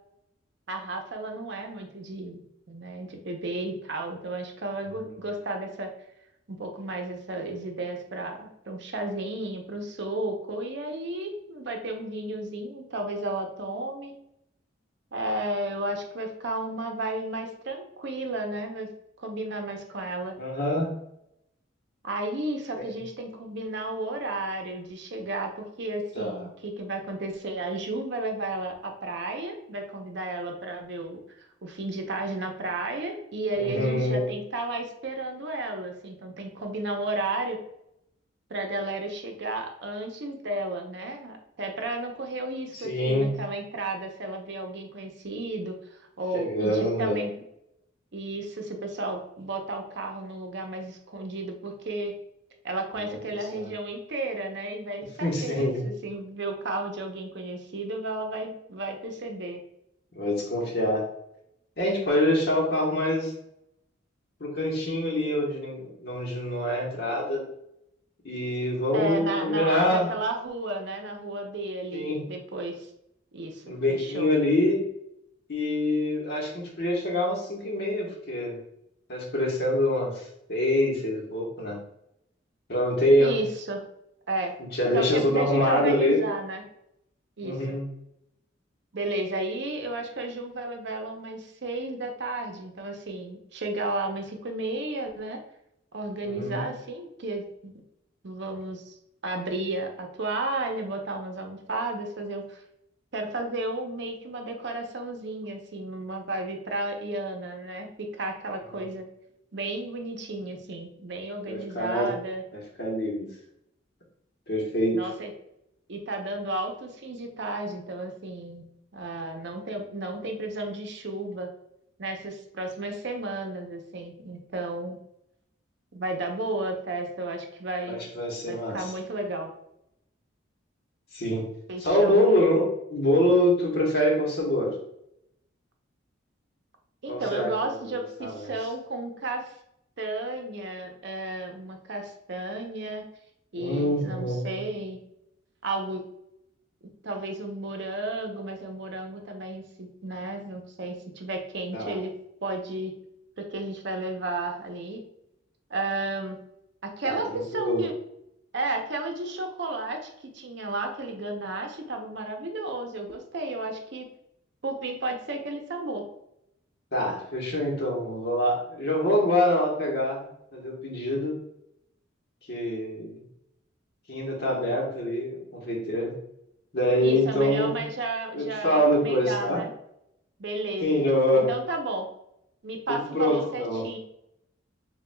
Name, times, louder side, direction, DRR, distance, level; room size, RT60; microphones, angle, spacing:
voice 1, 0.7-2.4 2.7-5.9 6.5-14.1 15.1-18.9 19.2-20.4 22.0-37.6 38.5-47.3 48.1-52.1 52.6-59.6 68.9-72.9 73.3-74.3 83.2-83.8 84.3-84.5 84.9-86.6 87.4-87.8 88.9-95.4 95.9-97.7 98.2-98.9 99.2-102.6 103.1-109.1 109.5-112.4 114.9-115.3 115.9-121.5 122.0-125.0 125.9-128.0 128.5-129.5 131.7-132.2 137.0-139.5 140.0-143.1 143.5-145.0 145.6-146.0 147.0-152.1 152.4-152.9 153.4-155.0 155.7-156.4 156.8-157.9 158.5-160.1 160.3-164.1 164.6-166.0 177.0-179.7 180.4-181.1 181.3-182.1 182.6-184.0, right 2 dB, 60° right, 3 dB, 0.7 m, -33 dB
voice 2, 20.4-20.9 22.8-22.9 26.1-26.4 33.6-34.2 42.7-43.3 46.3-47.2 53.0-53.7 55.2-55.8 60.1-61.0 61.8-63.3 64.4-67.4 68.2-70.1 71.9-72.2 73.6-74.8 75.5-78.6 79.1-80.2 80.5-81.8 82.7-83.4 84.6-86.2 87.4-87.9 96.2-96.6 108.7-108.9 111.4-112.1 112.5-113.3 114.5-115.0 127.9-128.8 131.1-131.5 131.8-134.7 137.1-137.8 138.2-138.5 143.6-144.6 151.7-152.0 157.0-157.8 166.9-170.2 170.5-171.4 172.5-173.2 174.1-176.1 176.7-177.7 178.3-179.6 180.8-181.5 182.9-183.9, left 1 dB, 55° left, -2 dB, 1.1 m, -25 dB
6.8 x 2.3 x 2.2 m, 0.78 s
head